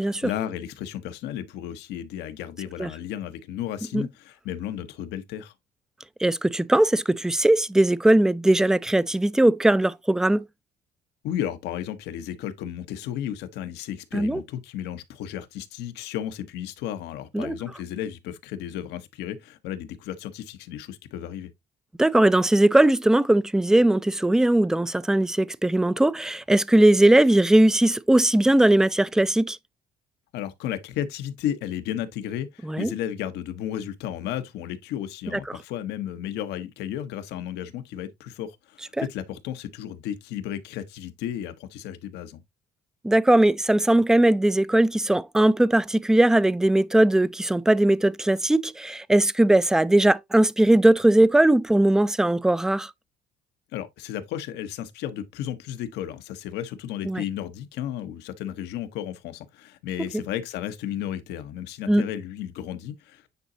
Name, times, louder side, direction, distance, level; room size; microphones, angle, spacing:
voice 1, 0.0-5.5 11.2-21.5 30.3-42.4 53.7-63.3, left 10 dB, 85° left, 1.0 m, -33 dB
voice 2, 6.2-10.4 14.1-14.4 17.3-17.6 22.0-29.6 32.6-32.9 39.0-39.1 43.0-52.9 57.0-57.2 61.9-62.0, right 1 dB, 5° right, 0.3 m, -19 dB
9.4 x 4.0 x 2.7 m
cardioid pair, 110°, 17 cm